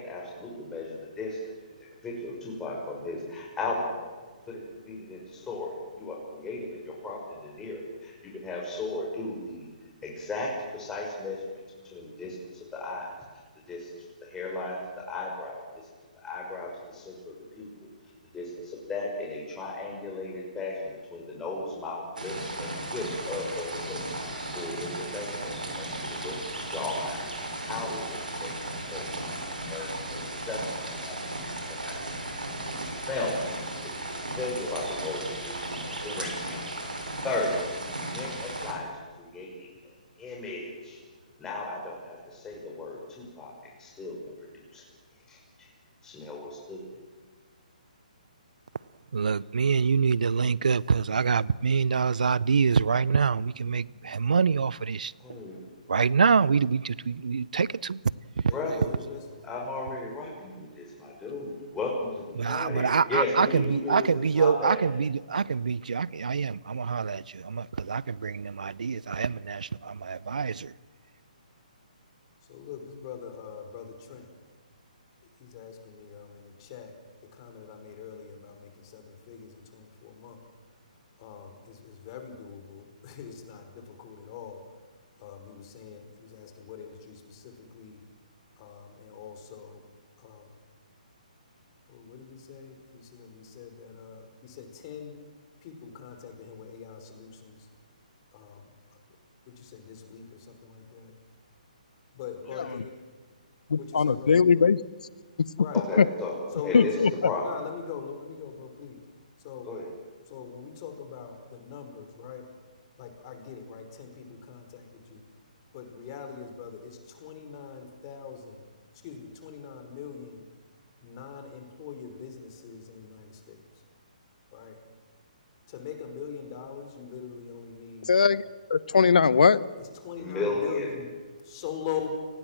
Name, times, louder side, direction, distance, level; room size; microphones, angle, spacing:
voice 1, 0.0-1.4 2.0-4.1 4.5-9.7 10.0-11.4 11.9-13.1 13.7-13.9 14.2-15.9 16.2-17.9 18.3-24.0 24.5-26.4 26.7-28.5 28.9-29.4 29.7-30.2 30.5-31.2 31.8-31.9 32.8-33.7 34.3-35.6 35.8-37.6 38.1-38.9 39.2-41.0 41.4-43.5 43.8-44.2 44.7-44.8 45.3-45.7 46.0-46.8 55.2-55.6 58.5-64.8 102.6-102.7 105.7-106.4 106.6-106.9 107.2-107.6 109.6-109.9 130.2-131.0, left 2 dB, 10° left, 5.9 m, -35 dB
sound 1, 22.2-38.7, right 1 dB, 85° right, 6.2 m, -35 dB
voice 2, 49.1-55.1 55.9-58.0 58.6-58.9 62.3-70.7, right 5 dB, 70° right, 0.7 m, -26 dB
voice 3, 58.5-59.4 72.5-74.3 75.4-76.9 77.3-80.4 81.2-84.6 85.2-87.4 87.7-88.0 88.6-89.8 90.2-90.5 91.9-95.2 95.6-97.6 98.3-98.7 99.6-101.1 102.1-103.0 103.8-104.3 105.6-105.8 106.5-107.1 107.4-109.0 109.4-109.7 110.3-112.4 113.0-115.2 115.7-118.6 119.0-120.4 121.0-123.6 124.5-124.8 125.7-128.1 130.0-131.1 131.5-132.1, left 8 dB, 35° left, 5.4 m, -42 dB
voice 4, 102.5-102.8 103.7-104.8 106.0-106.1 106.7-107.1 128.1-128.4 128.7-129.6, left 5 dB, 70° left, 1.0 m, -20 dB
29.5 x 19.5 x 7.8 m
figure-of-eight pair, 135°, 4 cm